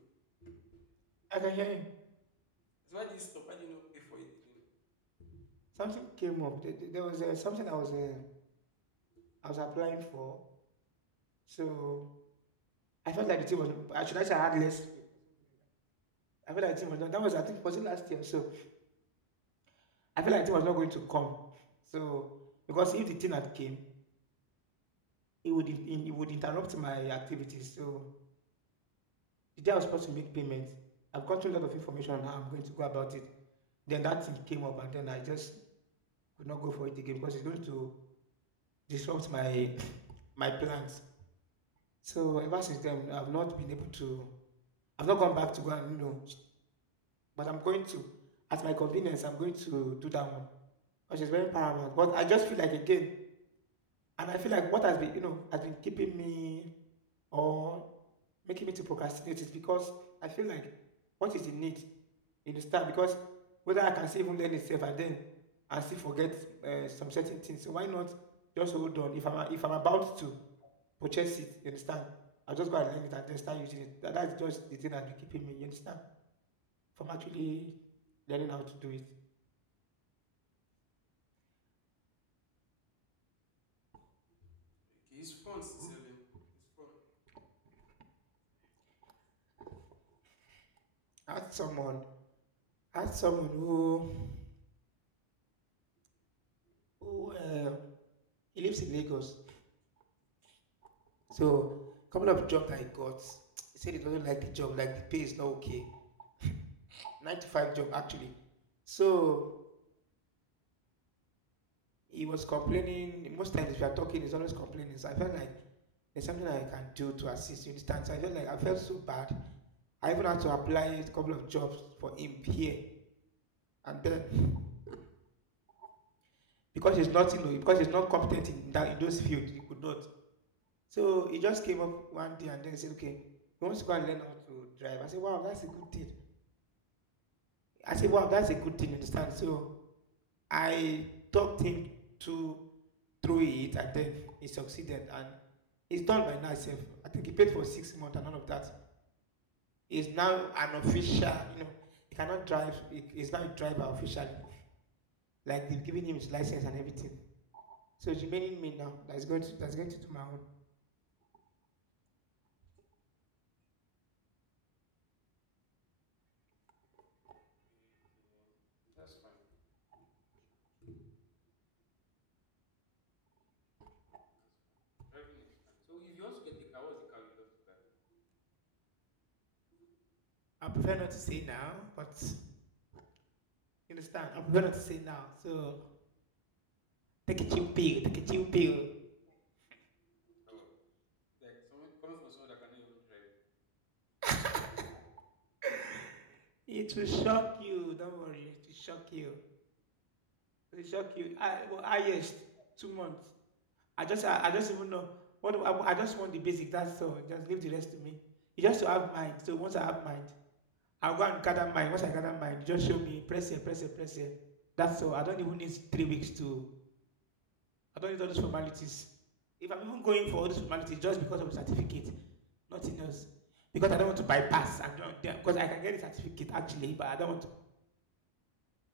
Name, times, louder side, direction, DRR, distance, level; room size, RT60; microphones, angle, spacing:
voice 1, 0.4-0.8 2.8-4.6 5.2-5.4 8.0-8.1 9.2-9.3 70.6-70.7 84.9-86.2 86.5-86.9 96.7-96.8 97.0-97.3 167.8-168.5 169.0-169.4 170.0-170.1 170.8-171.0 174.4-174.5 175.1-177.8 178.1-178.2 179.7-179.9 189.3-189.4 190.1-190.7 191.4-193.3 194.9-195.0, left 1 dB, 70° left, 0 dB, 2.4 m, -52 dB
voice 2, 1.3-1.8 5.8-8.2 9.4-10.4 11.6-12.1 13.0-14.9 16.5-18.6 20.2-21.3 21.9-22.2 22.7-23.8 25.4-28.1 29.6-30.6 31.1-33.2 33.9-35.5 36.4-37.9 38.9-40.0 40.4-41.0 42.0-44.3 45.0-46.2 47.4-48.0 48.5-50.4 51.1-53.1 54.2-56.7 57.3-57.8 58.4-59.9 60.2-60.6 61.2-61.7 62.5-63.1 63.7-65.2 65.7-66.3 66.6-68.1 68.6-70.3 71.0-72.0 72.5-76.0 77.0-77.7 78.3-79.0 91.3-92.0 92.9-94.4 97.0-97.8 98.6-99.3 101.3-101.7 102.1-103.4 103.7-106.0 106.4-106.5 106.9-108.3 108.9-109.4 112.1-115.5 116.1-119.4 120.0-122.8 123.8-124.5 124.9-125.0 126.7-130.0 130.9-133.1 133.6-136.1 137.8-139.7 140.5-141.0 141.3-141.8 142.2-142.6 143.2-145.3 145.9-146.8 147.1-148.6 149.9-151.7 152.1-154.4 155.5-157.1 157.5-157.8 158.0-160.4 180.6-182.4 183.9-185.8 187.3-188.9 194.2-194.9 195.6-196.3 196.7-199.4 200.7-202.3 202.8-203.2 204.0-205.0 205.4-208.2 208.6-210.3 211.0-214.3 214.8-216.6 218.0-219.0 219.6-222.1 222.7-223.2 223.7-227.5, right 5 dB, 85° right, 8 dB, 1.3 m, -34 dB
14.5 x 8.0 x 4.0 m, 0.87 s
omnidirectional pair, 1.1 m